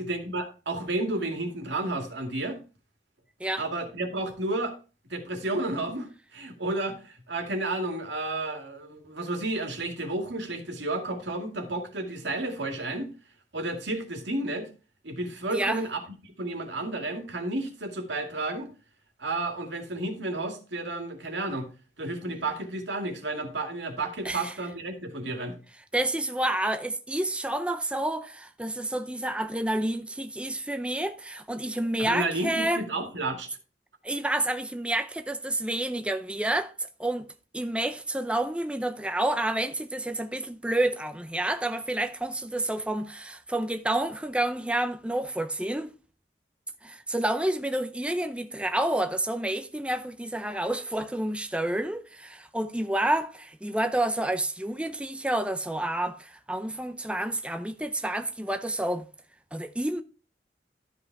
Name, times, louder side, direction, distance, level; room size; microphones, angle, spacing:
voice 1, 0.0-2.6 3.6-4.8 5.1-13.1 13.5-14.7 15.0-18.7 19.2-21.7 22.0-25.6 32.0-33.5, right 2 dB, 85° right, 2.3 m, -32 dB
voice 2, 15.5-15.8 24.2-24.5 25.9-32.8 34.0-36.7 37.0-37.3 37.5-45.9 46.8-59.1 59.5-60.0, right 1 dB, 5° right, 0.6 m, -29 dB
12.0 x 5.5 x 4.6 m
head